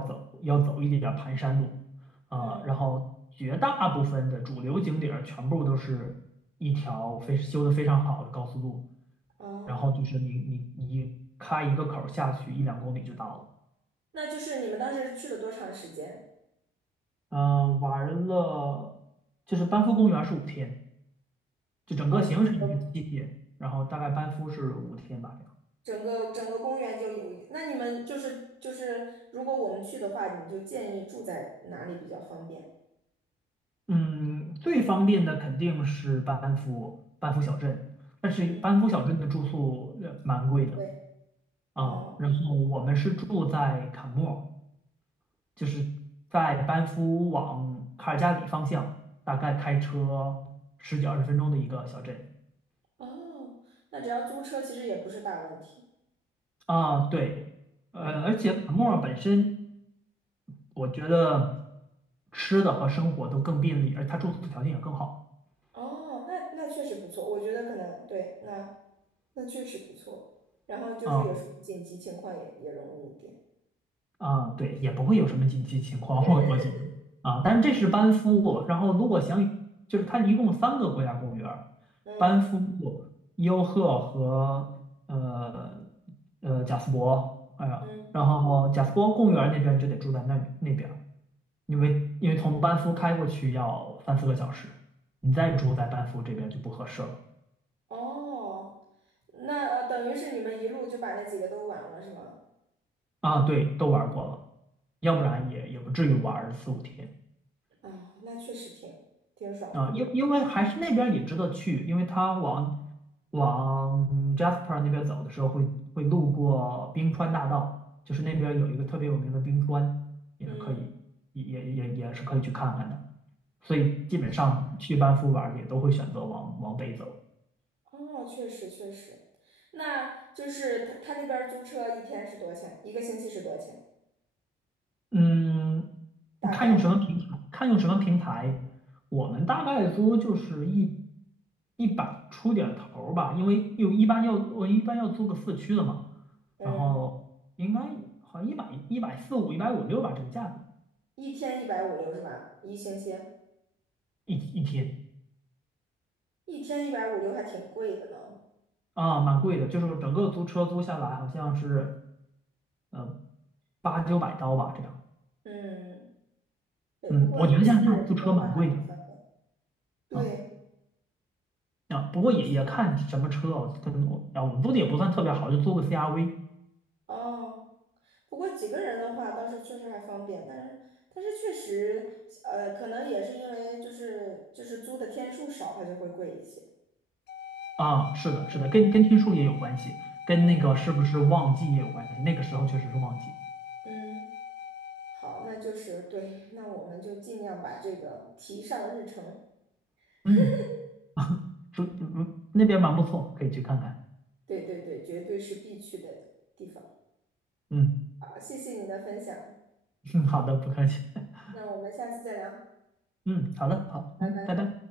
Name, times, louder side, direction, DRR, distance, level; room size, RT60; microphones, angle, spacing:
voice 1, 0.0-1.7 2.3-3.0 3.4-6.1 6.6-8.8 9.7-11.1 11.4-13.4 17.3-18.9 19.5-20.8 21.9-23.3 23.6-25.4 33.9-37.0 37.2-37.8 38.2-40.8 41.8-44.4 45.6-46.0 46.3-49.0 49.3-50.5 50.8-52.3 56.7-57.5 57.9-59.6 60.8-61.6 62.3-65.2 71.1-71.3 74.2-76.9 77.2-79.6 79.9-81.6 82.2-83.0 83.4-84.8 85.1-85.9 86.4-87.3 87.6-87.9 88.1-91.0 91.7-94.7 95.2-97.2 103.2-104.4 105.0-107.1 109.7-112.8 113.3-117.8 118.1-120.1 120.4-120.9 121.3-123.1 123.6-127.2 135.1-135.9 136.4-138.6 139.1-141.0 141.8-146.0 146.6-147.1 147.6-148.1 148.3-150.6 154.3-154.9 159.0-161.9 162.9-163.2 163.8-164.9 167.1-168.8 170.1-170.3 171.9-176.4 187.8-193.3 200.2-200.6 201.2-201.5 201.7-204.0 207.7-208.0 210.1-211.6 213.3-214.7, right 2 dB, 10° right, 6 dB, 0.7 m, -26 dB
voice 2, 2.3-2.7 9.4-9.9 14.1-16.2 22.1-22.3 22.6-22.7 25.8-32.6 38.4-38.6 40.5-40.9 41.8-42.1 53.0-53.6 53.9-55.7 58.0-58.3 65.7-68.7 69.4-70.2 70.7-71.4 71.7-73.3 76.2-76.6 82.1-82.3 87.8-88.1 97.9-98.7 99.3-102.3 107.8-109.0 109.4-109.9 120.5-120.8 127.9-129.2 129.5-133.8 136.4-136.8 146.6-147.0 151.2-153.3 156.5-158.4 165.5-166.1 167.0-167.6 167.9-168.5 168.9-169.2 170.1-170.4 177.1-177.6 178.3-180.7 181.2-186.4 188.5-188.8 190.4-190.6 193.8-194.3 195.1-199.4 200.3-200.8 204.5-206.2 206.6-206.9 208.2-209.5 211.5-212.6 214.2-214.5, right 4 dB, 65° right, -1 dB, 1.8 m, -36 dB
sound 1, 187.3-195.5, left 7 dB, 60° left, 0.5 m, -41 dB
7.4 x 6.8 x 6.6 m, 0.82 s
cardioid pair, 90°, 20 cm